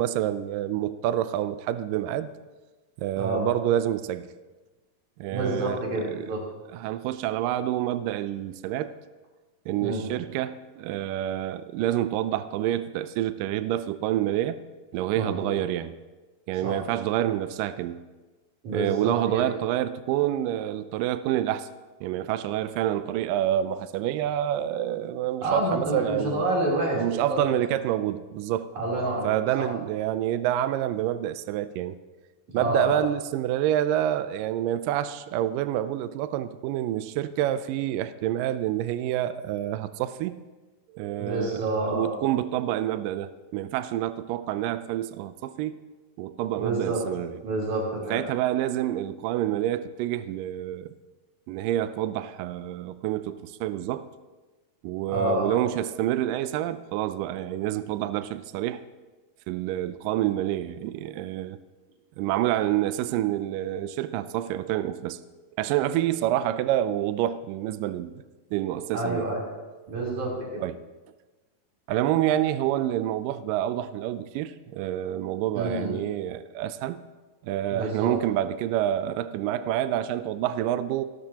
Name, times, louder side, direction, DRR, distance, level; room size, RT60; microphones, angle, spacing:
voice 1, 0.0-2.3 3.0-4.3 5.2-6.4 6.7-8.9 9.7-14.6 14.9-16.0 16.5-18.1 18.7-21.7 22.0-26.4 27.0-28.7 29.2-32.0 32.5-40.4 40.9-45.8 46.2-47.4 48.1-50.9 51.5-54.1 54.8-58.8 59.5-61.6 62.2-65.2 65.6-68.2 68.5-69.4 69.8-69.9 70.6-70.8 71.9-77.0 77.4-81.0, right 12 dB, 90° right, 12 dB, 1.9 m, -28 dB
voice 2, 3.2-3.5 5.3-6.4 9.8-10.0 15.1-15.5 16.6-16.7 18.6-19.4 25.4-27.4 28.8-29.7 32.5-33.0 41.2-42.1 46.6-47.0 47.4-48.2 55.1-55.5 68.9-69.4 69.9-70.6 75.5-75.9 77.7-78.1, right 1 dB, 50° right, -3 dB, 4.7 m, -28 dB
27.0 x 12.5 x 2.9 m, 1.2 s
omnidirectional pair, 4.5 m